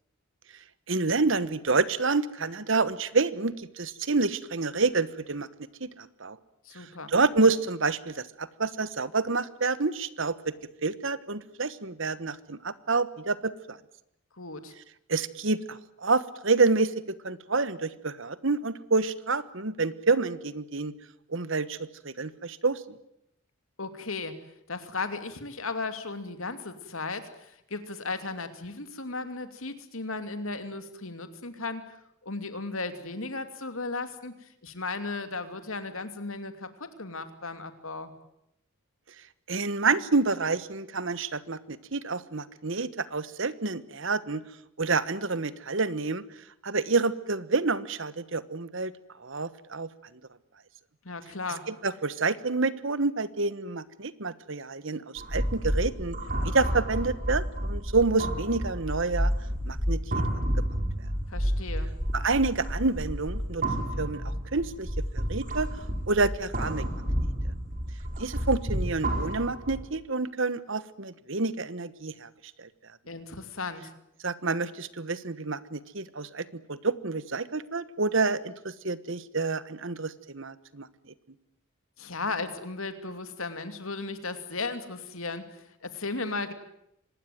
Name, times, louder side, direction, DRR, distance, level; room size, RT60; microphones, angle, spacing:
voice 1, 0.9-5.5 5.8-6.4 6.8-10.5 10.8-13.8 15.1-20.9 21.3-22.8 39.5-44.4 44.8-46.2 46.6-48.9 49.2-49.9 51.7-56.2 56.4-59.3 59.7-60.2 62.1-63.6 64.0-65.0 65.3-65.7 66.1-66.8 68.2-72.3 72.6-72.7 74.2-80.9, right 3 dB, 60° right, 16 dB, 1.2 m, -28 dB
voice 2, 6.6-7.1 14.4-14.7 23.8-24.4 24.7-32.0 32.2-38.1 51.0-51.7 61.3-61.9 73.1-73.9 82.0-86.5, left 3 dB, 70° left, 10 dB, 2.8 m, -36 dB
sound 1, 55.2-69.9, equal, 40° right, 5.3 m, -30 dB
25.5 x 20.0 x 9.3 m, 0.78 s
head